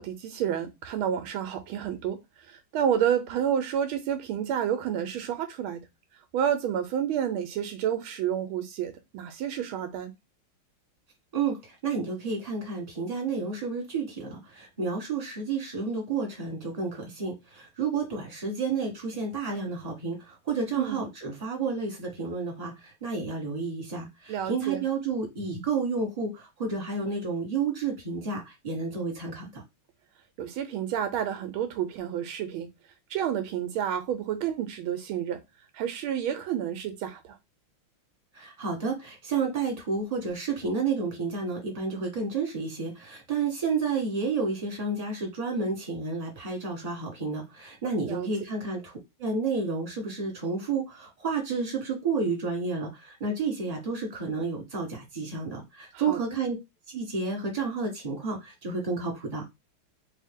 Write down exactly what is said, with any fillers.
地机器人，看到网上好评很多，但我的朋友说这些评价有可能是刷出来的。我要怎么分辨哪些是真实用户写的，哪些是刷单？嗯，那你就可以看看评价内容是不是具体了，描述实际使用的过程就更可信。如果短时间内出现大量的好评，或者账号嗯，只发过类似的评论的话，那也要留意一下。平台了解。标注已购用户，或者还有那种优质评价，也能作为参考的。有些评价带了很多图片和视频，这样的评价会不会更值得信任？还是也可能是假的？好的，像带图或者视频的那种评价呢，一般就会更真实一些。但现在也有一些商家是专门请人来拍照刷好评的，那你就可了解。以看看图片内容是不是重复，画质是不是过于专业了。那这些呀，都是可能有造假迹象的。综好的。合看细节和账号的情况，就会更靠谱的。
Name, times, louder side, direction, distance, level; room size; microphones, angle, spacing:
voice 1, 0.0-5.8 6.3-10.1 20.7-21.0 24.3-24.8 30.4-32.7 33.1-35.4 35.7-37.4 48.0-48.3 55.9-56.2, right 9 dB, 80° right, 1.4 m, -30 dB
voice 2, 11.3-29.6 38.3-48.9 49.2-56.5 56.9-59.4, right 4 dB, 20° right, 1.4 m, -31 dB
3.9 x 2.6 x 3.5 m
omnidirectional pair, 2.3 m